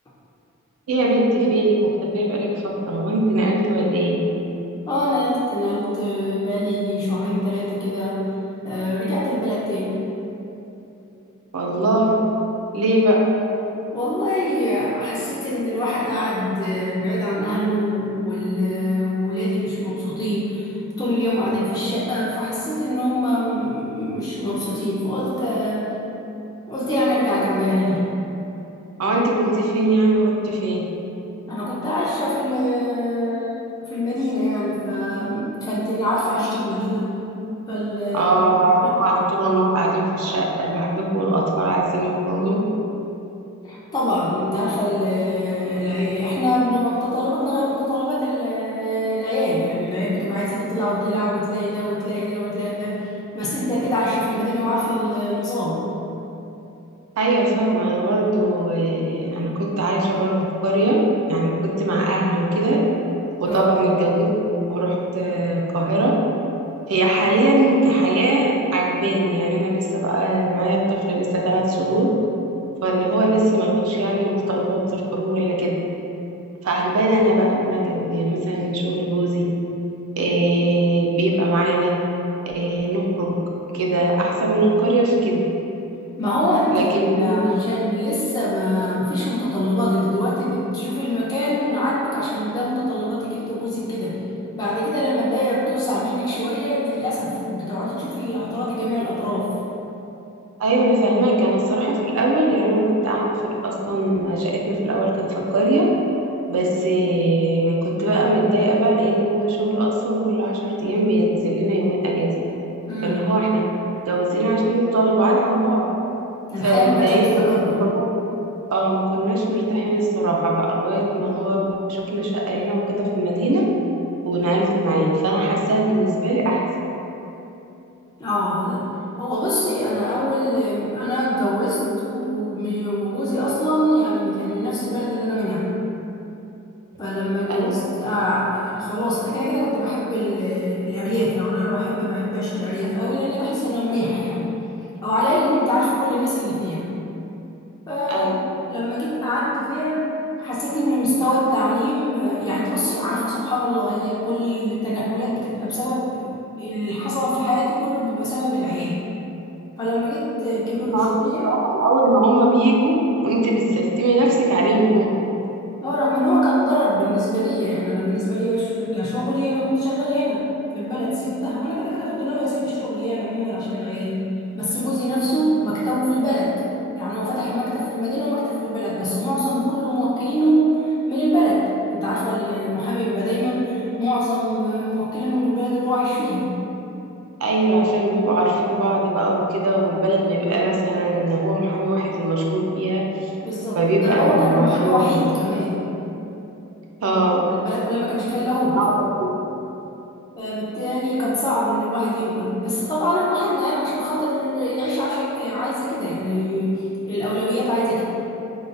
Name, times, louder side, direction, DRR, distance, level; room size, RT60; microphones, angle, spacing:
voice 1, 0.9-1.7 2.1-2.5 2.8-4.2 11.5-12.2 12.7-13.2 29.0-30.8 38.1-42.6 57.2-62.8 63.4-64.3 64.7-66.2 66.9-72.1 72.8-75.7 76.6-79.4 80.2-81.9 82.5-83.3 83.7-85.4 86.7-87.4 100.6-105.9 106.5-112.3 113.0-113.6 114.1-115.9 116.6-117.5 117.8-118.0 118.7-123.6 124.3-126.6 137.5-137.8 148.1-148.4 160.9-161.1 161.4-165.2 187.4-193.0 193.8-195.2 197.0-197.5 198.8-198.9 199.2-199.3, right 1 dB, 85° right, -1 dB, 0.5 m, -20 dB
voice 2, 4.9-8.2 8.6-10.0 13.9-20.7 21.0-26.0 26.7-28.1 31.5-33.5 33.9-37.2 37.7-39.0 43.6-53.1 53.3-55.9 63.4-63.7 86.2-94.2 94.5-99.5 112.9-113.3 116.5-117.8 128.2-128.8 129.2-135.7 137.0-144.5 145.0-146.9 147.9-148.3 148.7-150.1 150.4-159.1 159.8-161.5 165.8-170.5 170.7-174.2 174.5-176.5 177.0-181.6 181.9-186.6 193.4-195.8 197.5-198.8 200.3-208.1, equal, 20° left, -8 dB, 0.4 m, -23 dB
3.7 x 2.2 x 2.5 m, 2.9 s
head